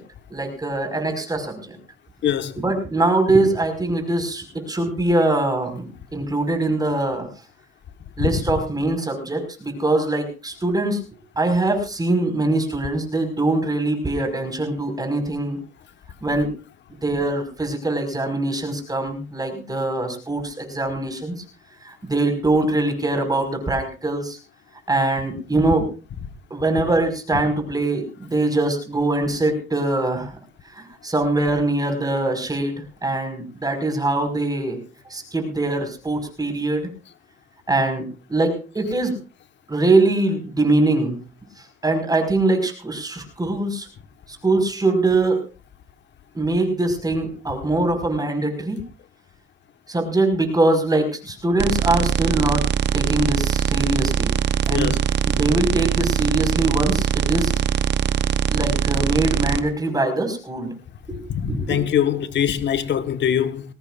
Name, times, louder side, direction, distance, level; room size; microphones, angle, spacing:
voice 1, 0.3-1.7 2.6-7.3 8.2-11.0 11.4-15.6 16.2-16.5 17.0-21.3 21.8-24.4 24.9-25.9 26.5-30.3 30.7-32.7 33.0-34.8 35.1-36.9 37.7-39.1 39.7-41.2 41.8-43.9 44.4-45.4 46.3-48.8 49.9-52.6 52.9-54.3 54.7-54.9 55.2-57.5 58.5-60.7 61.1-61.8, right 2 dB, 20° right, 5.3 m, -22 dB
voice 2, 2.2-2.6 8.2-8.3 54.7-55.0 61.3-63.6, left 9 dB, 65° left, 1.5 m, -22 dB
Phat sawtooth wavetable, 51.6-59.6, right 8 dB, 60° right, 1.0 m, -22 dB
21.0 x 18.5 x 2.5 m
cardioid pair, 90°, 20 cm